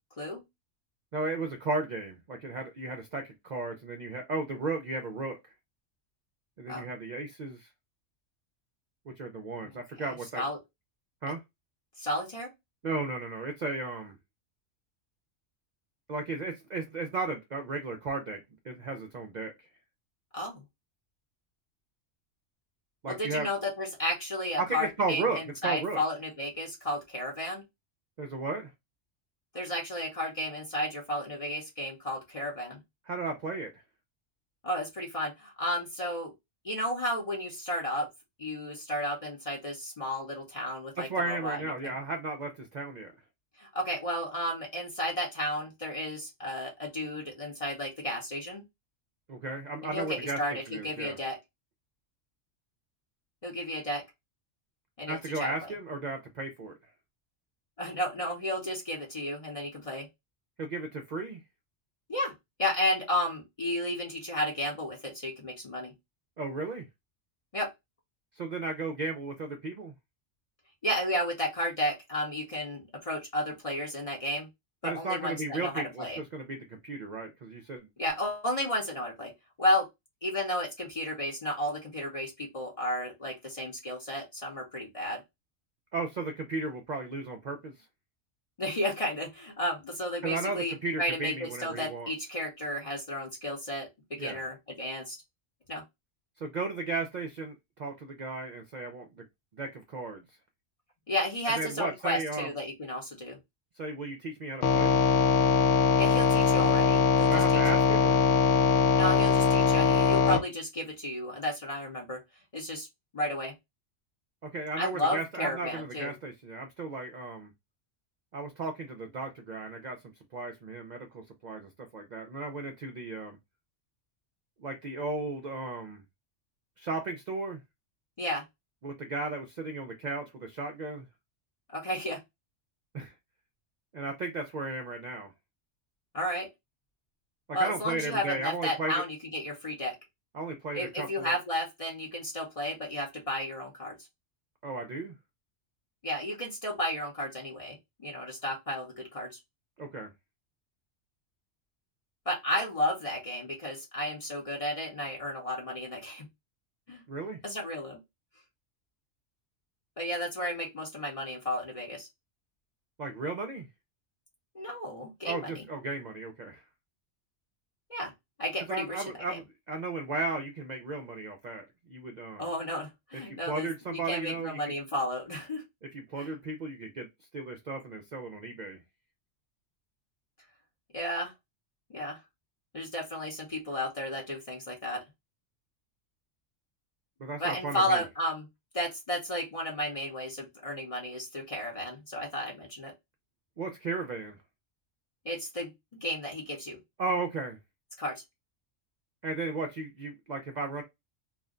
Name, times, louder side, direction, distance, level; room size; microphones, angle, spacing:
voice 1, 1.1-5.4 6.6-7.7 9.2-10.4 11.2-11.4 12.8-14.2 16.1-18.4 18.6-19.5 23.0-23.5 24.6-26.0 28.2-28.7 33.1-33.7 41.0-43.1 49.3-50.4 50.7-51.2 55.1-56.7 60.6-61.4 66.4-66.8 68.4-69.9 74.8-77.9 85.9-87.7 90.2-92.1 94.2-94.4 96.4-99.2 99.6-100.2 101.6-102.5 103.8-105.0 107.3-108.2 114.4-117.5 118.3-120.0 120.3-123.4 124.6-126.0 126.8-127.6 128.8-131.1 132.9-133.1 133.9-135.3 137.6-139.0 140.3-141.4 144.6-145.1 149.8-150.1 157.1-157.4 163.0-163.7 165.2-166.6 168.7-172.5 173.2-174.6 175.9-177.1 177.3-178.8 187.2-188.0 193.6-194.4 197.0-197.6 199.2-200.8, right 3 dB, 60° right, 0.5 m, -35 dB
voice 2, 10.0-10.6 12.0-12.5 20.3-20.6 23.1-27.6 29.5-32.8 34.6-36.3 36.6-38.1 38.4-41.9 43.6-48.6 49.8-51.4 53.4-54.0 55.0-55.7 57.8-60.1 62.1-62.3 62.6-65.9 67.5-67.7 70.8-74.5 74.8-76.2 78.0-79.3 79.6-79.9 80.2-85.2 88.6-95.2 95.7-95.8 101.1-103.4 106.0-107.8 108.9-112.2 112.5-112.9 113.1-113.5 114.8-116.1 128.2-128.4 131.7-132.2 136.1-136.5 137.5-140.0 140.7-144.0 146.0-149.4 152.3-156.3 156.9-157.0 157.4-158.0 160.0-162.1 164.5-165.6 167.9-168.1 168.4-169.4 172.4-175.6 176.2-176.3 180.9-181.3 181.9-182.2 182.7-185.0 187.4-188.5 188.7-192.9 195.2-195.7 196.0-196.8 198.0-198.1, left 1 dB, 35° left, 0.7 m, -33 dB
sound 1, 104.6-110.4, left 6 dB, 90° left, 1.0 m, -22 dB
2.4 x 2.1 x 3.6 m
omnidirectional pair, 1.2 m